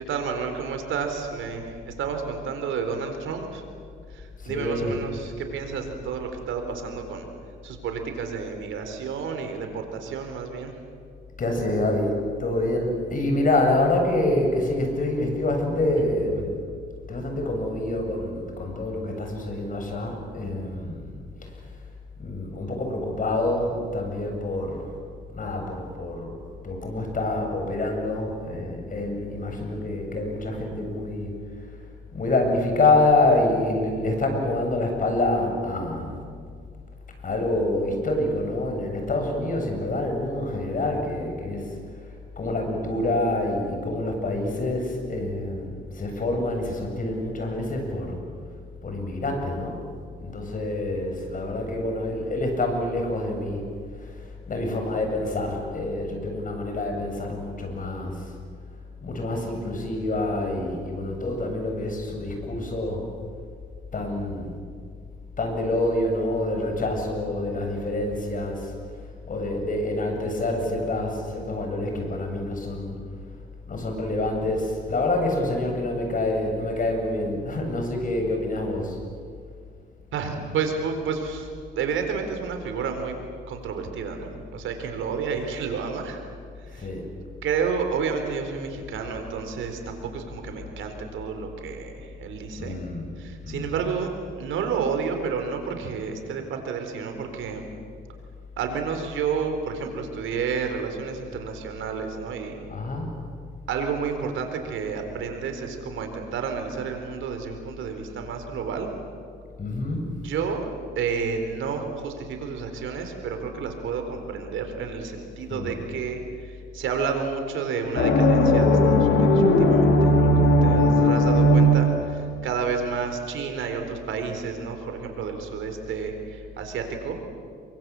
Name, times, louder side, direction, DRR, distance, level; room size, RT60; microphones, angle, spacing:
voice 1, 0.0-3.7 4.1-7.3 7.6-10.8 80.1-81.5 81.8-83.2 83.5-86.2 86.7-86.9 87.4-92.8 93.2-94.1 94.4-97.7 98.6-102.7 103.7-108.9 110.2-110.6 111.0-127.2, right 6 dB, 80° right, 5 dB, 4.2 m, -30 dB
voice 2, 4.4-4.9 11.4-16.5 17.1-21.3 22.2-24.9 25.3-26.4 26.6-31.3 32.1-36.3 37.2-41.7 42.4-48.2 48.8-49.8 50.2-53.6 54.0-54.1 54.5-58.1 59.0-63.1 63.9-64.5 65.4-68.7 69.3-73.0 73.7-79.0 86.7-87.1 92.6-93.7 102.7-103.3 109.6-110.2 115.5-115.7 120.7-121.1, left 2 dB, 40° left, 3 dB, 7.7 m, -27 dB
sound 1, 118.0-122.3, equal, 70° left, 4.7 m, -18 dB
28.5 x 24.0 x 8.5 m, 2.1 s
cardioid pair, 90°, 20 cm